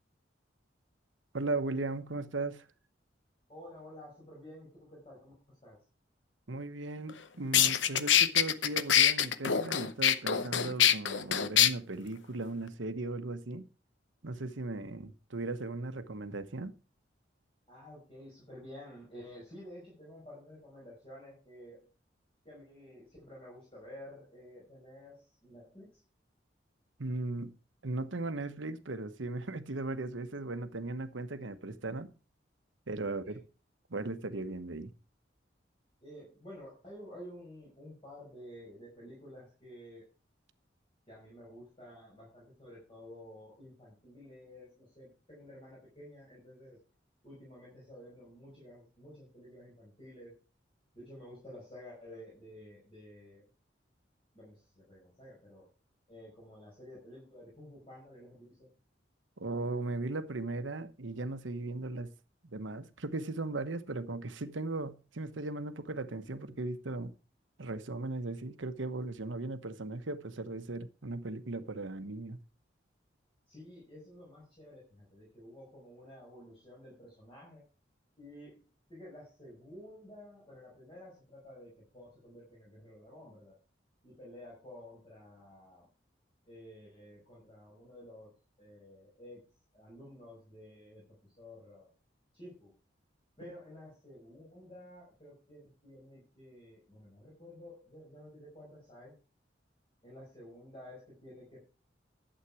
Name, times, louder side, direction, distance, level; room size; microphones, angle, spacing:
voice 1, 1.3-2.7 6.5-13.7 14.2-16.8 27.0-27.5 27.8-32.1 32.9-33.4 33.9-34.9 59.4-62.1 62.5-67.1 67.6-72.4, right 2 dB, 85° right, 1.1 m, -37 dB
voice 2, 3.5-5.8 17.7-21.9 22.4-26.0 33.3-33.4 36.0-40.0 41.1-46.8 47.2-50.4 50.9-53.4 54.3-55.6 56.1-58.7 73.5-77.6 78.2-78.6 78.9-83.6 84.0-85.9 86.5-88.3 88.6-89.4 89.7-91.9 92.3-92.7 93.4-99.2 100.0-101.6, left 1 dB, 30° left, 5.4 m, -51 dB
sound 1, 7.1-7.2 7.5-11.7, left 9 dB, 75° left, 0.8 m, -24 dB
11.5 x 8.2 x 4.8 m
head